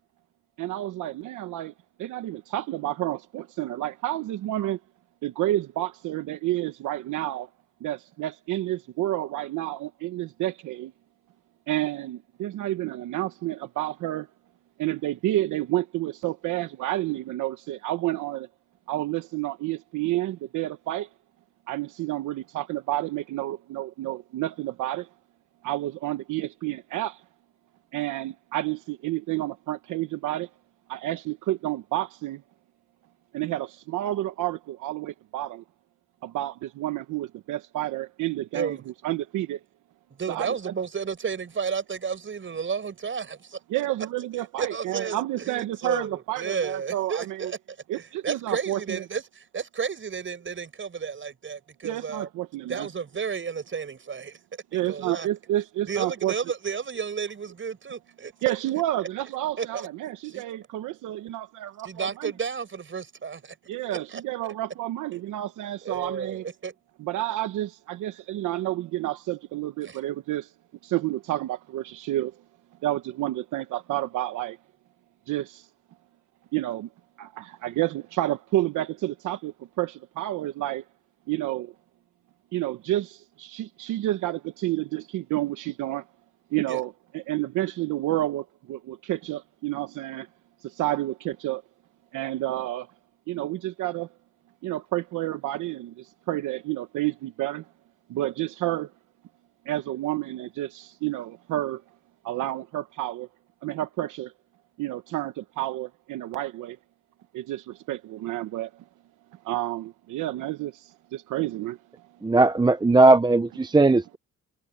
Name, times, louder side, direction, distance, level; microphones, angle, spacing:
voice 1, 0.6-1.7 2.0-4.8 5.2-7.5 7.8-10.9 11.7-14.3 14.8-18.5 18.9-21.1 21.7-25.1 25.6-27.2 27.9-30.5 30.9-32.4 33.3-35.6 36.2-38.8 39.0-39.6 40.3-40.6 43.7-47.5 47.9-49.0 51.8-52.9 54.7-56.3 58.4-62.3 63.7-66.4 67.0-70.5 70.8-72.4 72.8-74.6 75.3-75.7 76.5-76.9 77.2-80.8 81.3-81.7 82.5-86.0 86.5-90.3 90.6-91.6 92.1-92.9 93.3-94.1 94.6-97.7 98.1-98.9 99.6-101.8 102.2-103.3 103.6-104.3 104.8-106.8 107.3-108.8 109.4-111.8, right 15 dB, 85° right, 1.2 m, -30 dB
voice 2, 40.2-43.6 44.3-52.3 52.7-54.4 54.7-55.3 55.9-58.5 59.6-59.9 60.2-60.4 61.8-63.6 63.9-64.2 65.8-66.8 69.8-70.0 86.7-86.8, right 6 dB, 40° right, 7.7 m, -32 dB
voice 3, 112.2-114.2, right 2 dB, 15° right, 0.7 m, -18 dB
cardioid pair, 90°, 30 cm